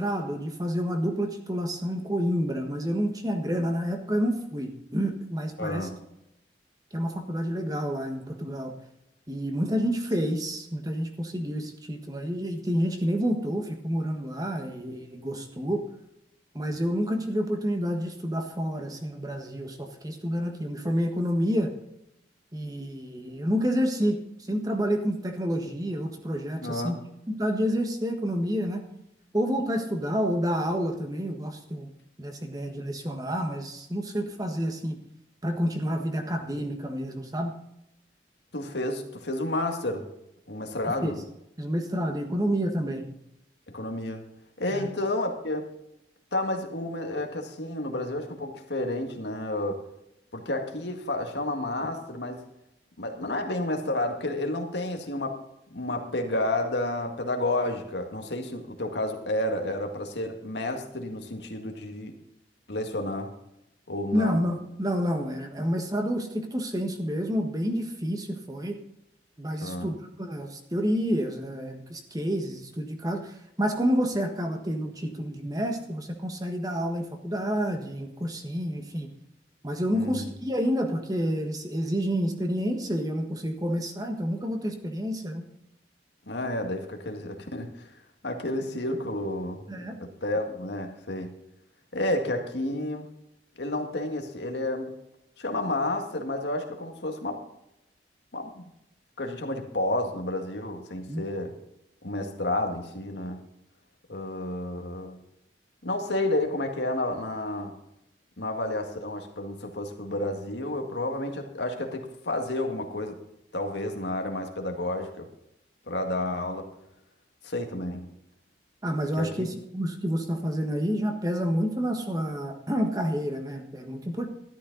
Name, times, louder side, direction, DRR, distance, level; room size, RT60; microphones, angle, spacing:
voice 1, 0.0-5.9 6.9-8.8 9.3-15.8 16.5-21.7 22.5-24.2 24.5-27.0 27.3-28.9 29.3-31.9 32.2-35.0 35.4-37.6 40.9-41.1 41.6-43.1 44.7-44.9 64.1-68.8 69.4-79.1 79.6-85.4 89.7-90.0 101.1-101.2 118.8-124.3, equal, 20° right, 4 dB, 1.4 m, -29 dB
voice 2, 5.6-6.0 26.6-27.0 38.5-40.1 40.5-41.2 43.7-44.2 44.6-45.7 46.3-49.8 50.3-52.4 53.0-55.4 55.7-62.2 62.7-63.3 63.9-64.4 69.6-69.9 79.9-80.3 86.3-87.9 88.2-89.6 90.0-91.3 91.9-93.1 93.6-95.0 95.4-97.4 98.3-98.6 99.2-101.5 102.0-103.4 104.1-105.2 105.8-107.8 108.4-113.2 113.5-115.2 115.9-116.7 117.4-118.1 119.2-119.5, left 1 dB, 75° left, 4 dB, 1.9 m, -31 dB
13.0 x 12.0 x 4.0 m, 0.81 s
head